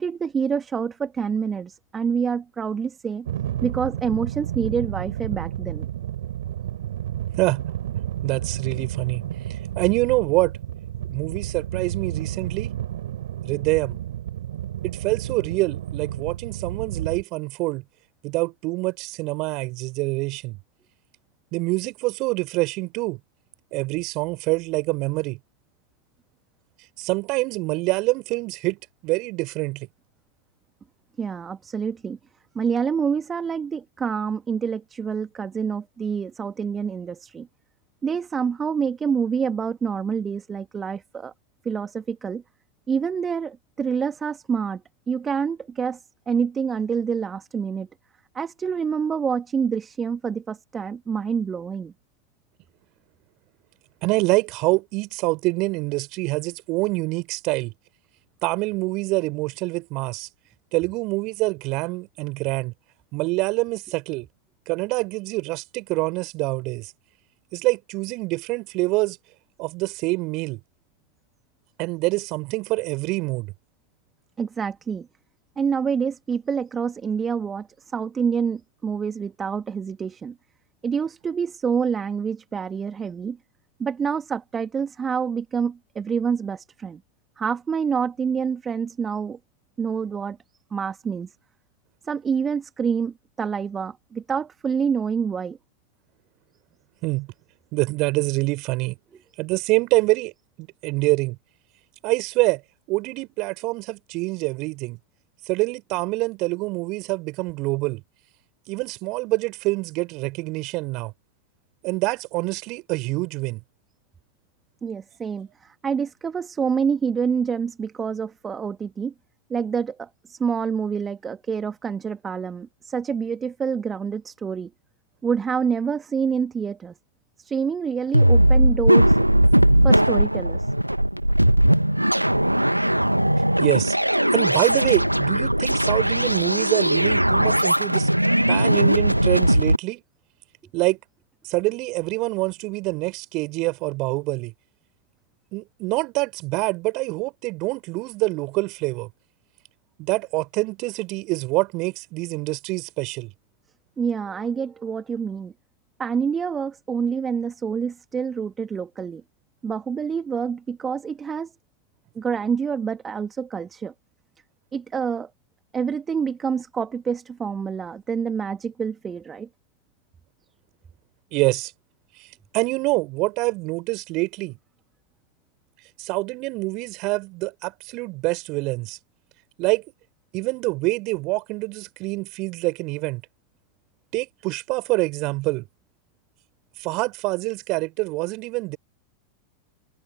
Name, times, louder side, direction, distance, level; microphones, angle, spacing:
voice 1, 0.0-3.3 3.6-5.9 31.2-32.2 32.5-37.5 38.0-41.3 41.6-42.4 42.9-44.8 45.1-47.9 48.3-51.9 74.4-75.1 75.6-77.7 77.9-80.3 80.8-83.4 83.8-87.0 87.4-89.4 89.8-90.4 90.7-91.3 92.0-95.6 114.8-119.1 119.5-124.7 125.2-126.9 127.4-129.2 129.8-130.6 154.0-155.5 156.0-159.2 159.6-161.5 162.1-163.9 164.7-165.3 165.7-169.5, right 6 dB, 20° right, 2.5 m, -27 dB
sound 1, 3.2-17.2, right 12 dB, 60° right, 6.6 m, -31 dB
voice 2, 8.2-10.5 11.1-12.7 13.4-14.0 14.8-17.8 18.2-20.6 21.5-23.2 23.7-25.4 27.0-28.8 29.0-29.9 54.0-57.7 58.4-60.3 60.7-62.7 63.1-64.3 64.7-66.9 67.5-69.2 69.6-70.6 71.8-73.5 97.0-97.3 97.7-99.0 99.4-100.3 100.6-101.4 102.0-102.6 102.9-105.0 105.4-108.0 108.7-111.1 111.8-113.6 133.6-134.0 134.3-138.1 138.5-140.0 140.7-141.0 141.4-144.5 145.5-149.1 150.0-153.3 171.3-171.7 172.2-174.6 176.0-179.0 179.6-179.8 180.3-183.2 184.1-185.6 186.8-188.8, right 23 dB, 40° right, 5.8 m, -25 dB
sound 2, 128.1-139.8, right 1 dB, 90° right, 1.5 m, -19 dB
figure-of-eight pair, 90°, 0 cm